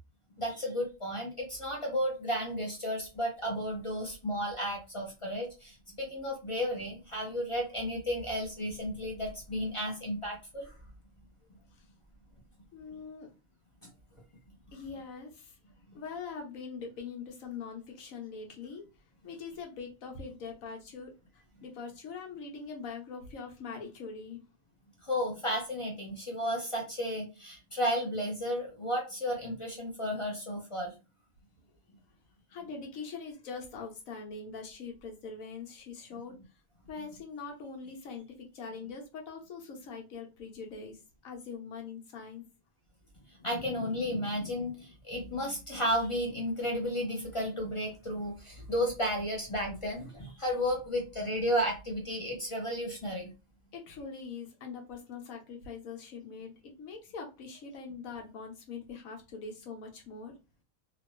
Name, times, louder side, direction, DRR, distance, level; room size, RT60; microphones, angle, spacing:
voice 1, 0.3-10.7 15.9-16.0 25.0-31.0 43.4-53.3, equal, 30° left, 0 dB, 0.6 m, -33 dB
voice 2, 12.7-13.3 14.7-15.5 15.9-18.8 19.2-21.1 21.6-24.4 32.5-36.4 36.9-42.4 53.7-60.3, left 5 dB, 80° left, 1 dB, 1.3 m, -43 dB
3.0 x 2.6 x 3.0 m, 0.29 s
omnidirectional pair, 1.4 m